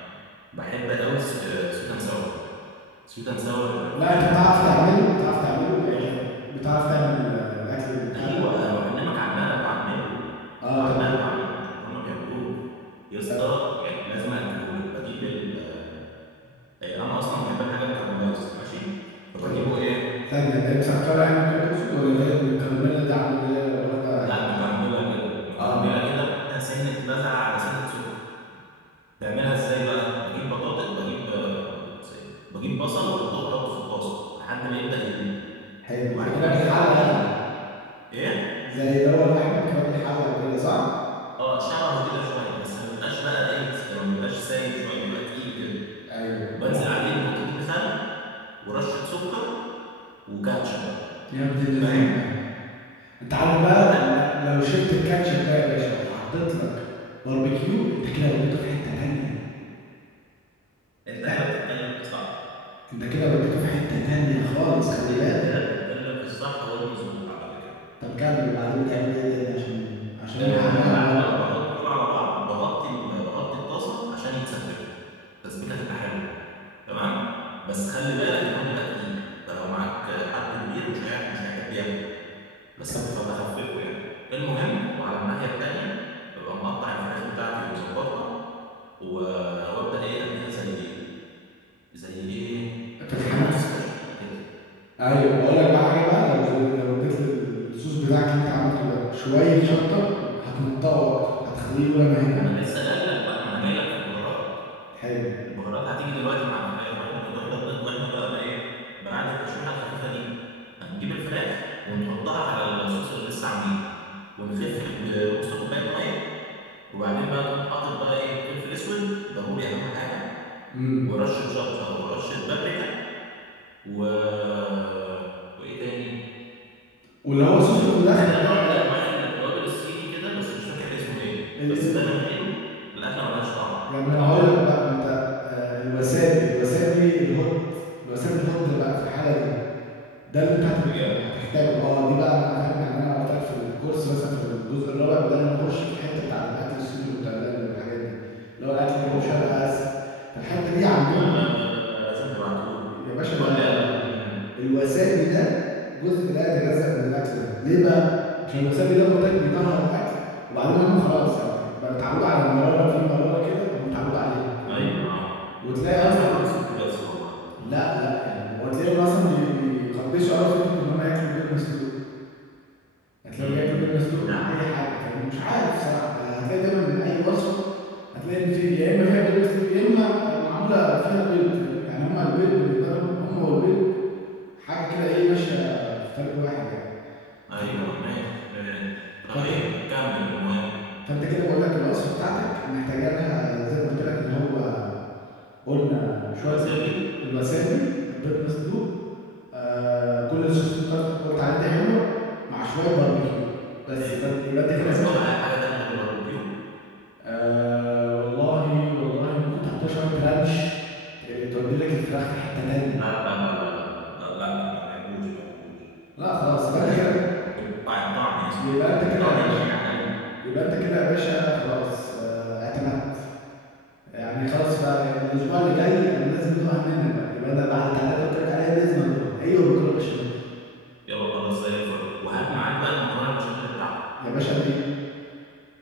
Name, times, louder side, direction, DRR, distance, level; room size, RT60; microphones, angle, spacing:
voice 1, 0.5-2.3 3.1-4.7 5.9-6.1 8.1-10.2 10.8-12.5 13.1-16.0 16.8-18.9 19.3-20.0 24.2-28.0 29.2-32.2 32.5-34.1 34.4-35.3 36.1-37.3 38.1-38.4 41.4-45.8 46.5-48.0 48.6-49.5 50.3-51.0 51.8-52.2 53.8-54.0 61.1-62.3 65.1-67.7 70.4-74.8 75.4-76.3 76.9-77.2 77.6-82.0 82.8-83.9 84.3-85.9 86.3-88.3 89.0-91.0 91.9-92.7 93.1-93.7 94.0-94.4 102.3-104.4 105.5-108.6 109.0-110.3 110.8-111.6 111.8-113.8 114.4-116.2 116.9-120.2 121.0-122.9 123.8-125.2 125.6-126.1 127.7-131.4 131.7-132.5 132.9-133.8 134.1-134.5 140.9-141.1 149.0-149.7 151.1-152.8 153.4-154.4 158.5-158.6 164.7-165.3 166.0-167.4 173.4-173.8 174.2-174.5 187.5-190.8 196.4-197.0 204.0-204.2 204.8-206.5 213.0-215.8 216.7-217.1 217.9-218.6 218.9-220.1 231.1-234.0, right 1 dB, 60° right, -5 dB, 1.5 m, -27 dB
voice 2, 3.9-8.3 10.6-11.1 13.3-13.4 19.4-19.7 20.3-24.3 25.6-25.9 35.8-37.2 38.7-40.8 46.1-46.8 51.3-52.2 53.2-56.7 57.2-59.3 61.3-61.4 62.9-65.5 68.0-71.2 82.9-83.1 93.1-93.5 95.0-100.1 100.4-102.4 104.9-105.3 114.5-114.7 120.7-121.0 127.2-128.9 131.6-132.0 133.9-137.5 138.0-139.5 140.3-148.1 148.6-149.7 150.3-151.4 153.0-153.8 154.6-155.5 155.9-158.0 158.4-160.2 160.5-164.9 165.6-166.4 167.6-171.8 173.3-177.6 178.2-183.8 184.6-186.8 187.6-187.9 189.3-189.4 191.1-194.9 195.7-196.7 197.2-198.8 199.5-202.0 202.5-203.4 203.9-205.1 207.2-210.7 211.2-213.0 216.2-217.1 218.6-219.6 220.4-223.3 224.1-230.2 234.2-234.8, equal, 45° left, -8 dB, 1.8 m, -22 dB
5.5 x 5.3 x 5.1 m, 2.3 s
head